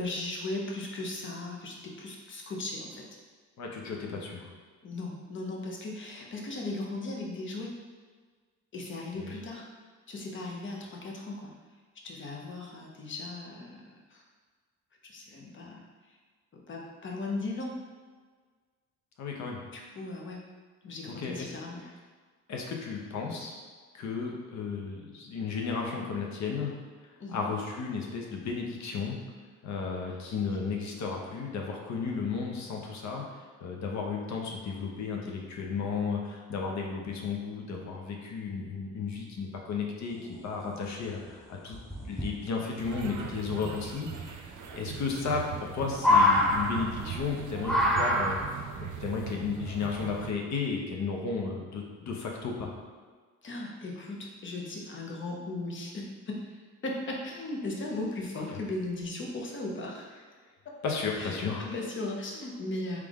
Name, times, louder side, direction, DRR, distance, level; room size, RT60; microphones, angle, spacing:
voice 1, 0.0-3.1 4.8-7.7 8.7-9.6 10.1-11.4 12.0-13.8 14.1-14.2 15.0-15.8 16.5-17.7 19.7-20.4 20.8-21.8 27.2-27.4 43.7-43.8 53.4-56.4 56.8-60.1 61.2-61.3 61.6-63.0, left 2 dB, 40° left, -1 dB, 0.8 m, -37 dB
voice 2, 3.6-4.5 9.1-9.4 19.2-19.6 21.1-21.5 21.8-21.9 22.5-23.5 23.9-26.7 27.3-29.2 29.6-33.2 33.6-44.4 44.7-52.7 58.5-58.6 60.8-61.7, left 5 dB, 65° left, 0 dB, 0.8 m, -34 dB
sound 1, 40.6-40.7 41.0-41.1 41.7-42.3 43.8-43.9 45.2-45.7 45.9-47.2 47.6-48.7 49.6-49.7, left 2 dB, ahead, 0.5 m, -25 dB
sound 2, 42.8-50.3, right 8 dB, 75° right, 0.5 m, -40 dB
3.5 x 3.3 x 3.6 m, 1.5 s
cardioid pair, 90°, 30 cm